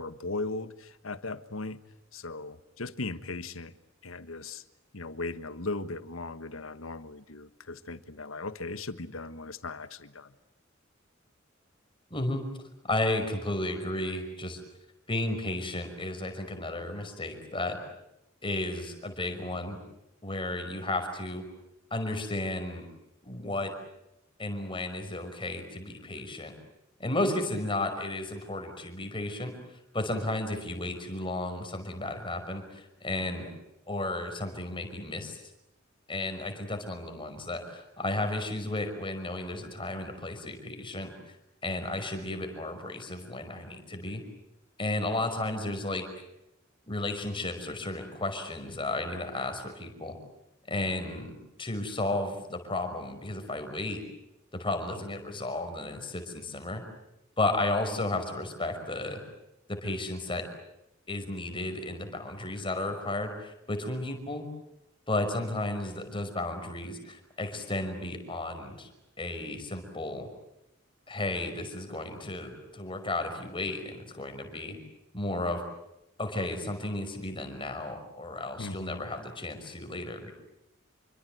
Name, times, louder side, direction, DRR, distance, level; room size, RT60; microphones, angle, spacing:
voice 1, 0.0-1.8 2.1-3.8 4.0-4.6 4.9-10.3 78.6-79.0, left 3 dB, 90° left, 13 dB, 1.5 m, -38 dB
voice 2, 12.1-12.4 12.8-14.6 15.1-17.8 18.4-19.8 20.2-21.4 21.9-22.9 23.2-23.7 24.4-26.5 27.0-29.5 29.9-33.5 33.9-35.4 36.1-41.4 41.6-44.2 44.8-46.0 46.9-50.2 50.7-51.3 51.6-54.0 54.5-56.8 57.4-59.2 59.7-60.4 61.1-64.5 65.1-68.9 69.2-70.3 71.1-74.8 75.1-75.6 76.2-80.3, left 2 dB, 25° left, 6 dB, 5.5 m, -33 dB
28.0 x 25.0 x 8.0 m, 0.85 s
head